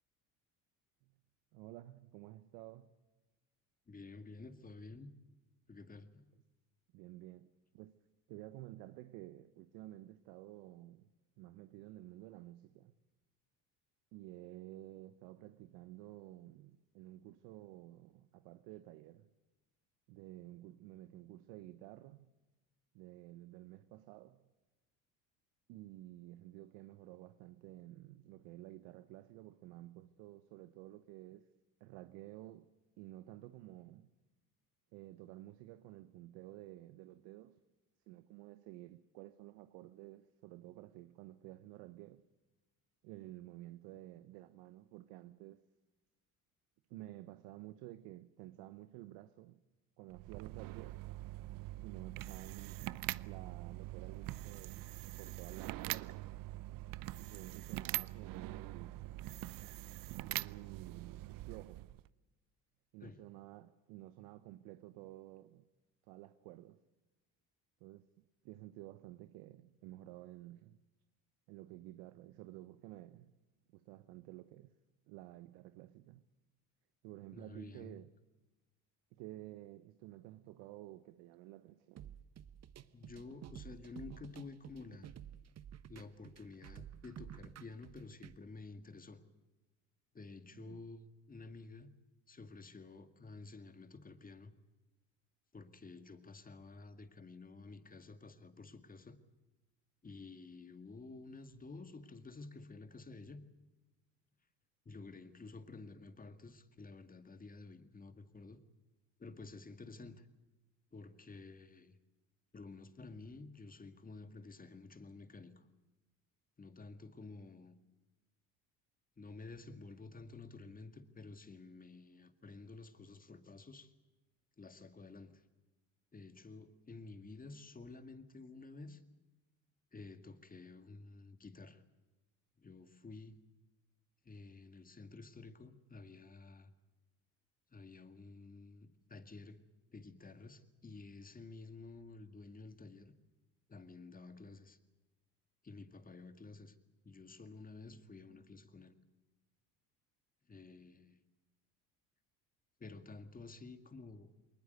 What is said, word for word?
Hola, ¿cómo has estado? Bien, bien, está bien. ¿Tú qué tal? Bien, bien. Pues quería comentarte que últimamente he estado más metido en el mundo de la música y he estado practicando en un curso, aparte de taller, de un cur- me metí en un curso de guitarra del del mes pasado y he sentido que he mejorado bastante en lo que es la guitarra clásica porque me han puesto sobre todo lo que es rasgueo y no tanto como eh, tocar música con el punteo de, de los dedos, sino como de seguir cuáles son los acordes, sobre todo para seguir cuando estoy haciendo rasgueo, el movimiento de, de las manos, porque antes me pasaba mucho de que tensaba mucho el brazo cuando hacía los rasgueos y no me tocaban la, lo que era el índice por todas las cuerdas y, se, y sonaba como muy, muy flojo y no Sí. sonaba, y no sonaba completo todo, todas las cuerdas. Entonces, tiene sentido bastante que he mejorado en, en lo que es guitarra y sobre todo porque me gusta bastante lo que es la guitarra clásica. Y por ejemplo, a Ah, ti, bien. ¿qué, qué instrumentos has tocado que te llamen la atención? Yo, o sea, yo nunca tuve como la, la oportunidad de tocar piano, pero siempre me interesó. De hecho, una amiga se ofreció a enseñarme a tocar piano porque yo pasaba de camino a mi casa, pasaba por su casa y hubo unas dos o tres veces que fui a la casa de ella. Logré incluso aprenderme partes que la verdad a día de hoy no recuerdo, pero pues es interesante porque por lo menos para mí yo soy como de aprendizaje mucho más mecánico, no tanto como no me desenvuelvo tanto naturalmente, pero si me aprendo las cosas por pasos, las saco adelante. De hecho, en mi vida solamente una vez eh, toqué un guitarra. Yo fui eh, en el centro histórico, había había un taller de guitarras y ese mismo, el dueño del taller, también daba clases. Y mi papá iba a clases. Y yo solo una vez fui a una clase con él. Eh, pero tanto así como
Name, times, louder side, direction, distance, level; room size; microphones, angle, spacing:
voice 1, 1.5-2.9 6.9-8.0 8.3-11.1 11.4-12.9 14.1-19.3 20.1-22.3 22.9-24.5 25.7-31.5 31.8-34.1 34.9-37.6 38.1-42.2 43.0-45.6 46.9-49.6 50.0-51.0 51.8-52.8 53.2-56.3 57.2-59.1 60.2-62.0 62.9-65.7 66.1-66.8 67.8-68.1 68.4-70.8 71.5-73.4 73.7-74.7 75.1-76.2 77.0-78.1 79.1-82.2 90.5-90.9, right 16 dB, 75° right, 1.0 m, -52 dB
voice 2, 3.9-5.1 5.7-6.3 63.0-63.2 77.3-78.0 82.9-85.1 85.9-89.2 90.1-91.9 92.3-94.5 95.5-99.2 100.0-103.4 104.9-108.6 109.2-110.3 110.9-112.0 112.5-115.7 116.6-117.8 119.2-123.9 124.6-125.4 126.1-129.0 129.9-131.8 132.6-133.4 134.2-136.7 137.7-139.6 139.9-143.1 143.7-144.8 145.6-146.8 147.0-148.9 150.5-151.2 152.8-154.3, left 3 dB, 20° left, 2.1 m, -52 dB
sound 1, 50.1-62.1, right 17 dB, 60° right, 0.7 m, -44 dB
sound 2, 82.0-88.4, right 10 dB, 40° right, 1.1 m, -52 dB
21.5 x 20.0 x 8.1 m
supercardioid pair, 90°, 39 cm